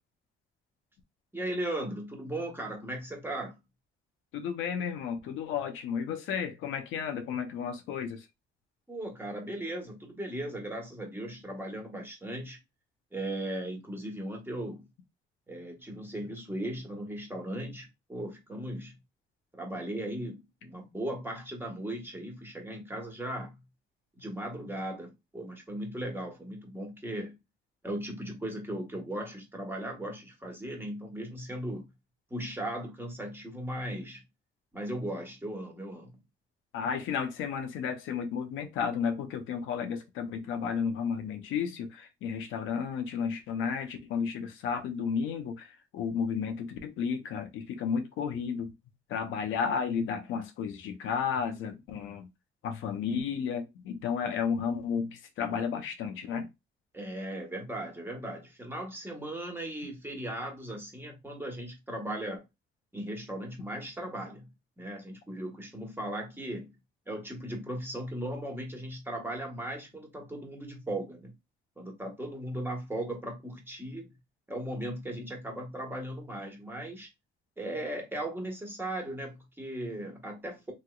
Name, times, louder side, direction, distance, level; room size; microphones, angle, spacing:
voice 1, 1.3-3.6 8.9-12.6 13.1-14.9 15.5-19.0 19.5-23.6 24.2-27.3 27.8-31.9 32.3-34.2 34.7-36.2 56.9-62.4 62.9-64.5 64.8-66.7 67.1-71.3 71.8-74.1 74.5-77.1 77.6-80.7, right 1 dB, 10° right, 1.3 m, -37 dB
voice 2, 4.3-8.2 36.7-45.7 45.9-48.7 49.1-52.3 52.6-56.5, left 6 dB, 90° left, 0.7 m, -32 dB
3.1 x 3.0 x 2.4 m
cardioid pair, 90°, 20 cm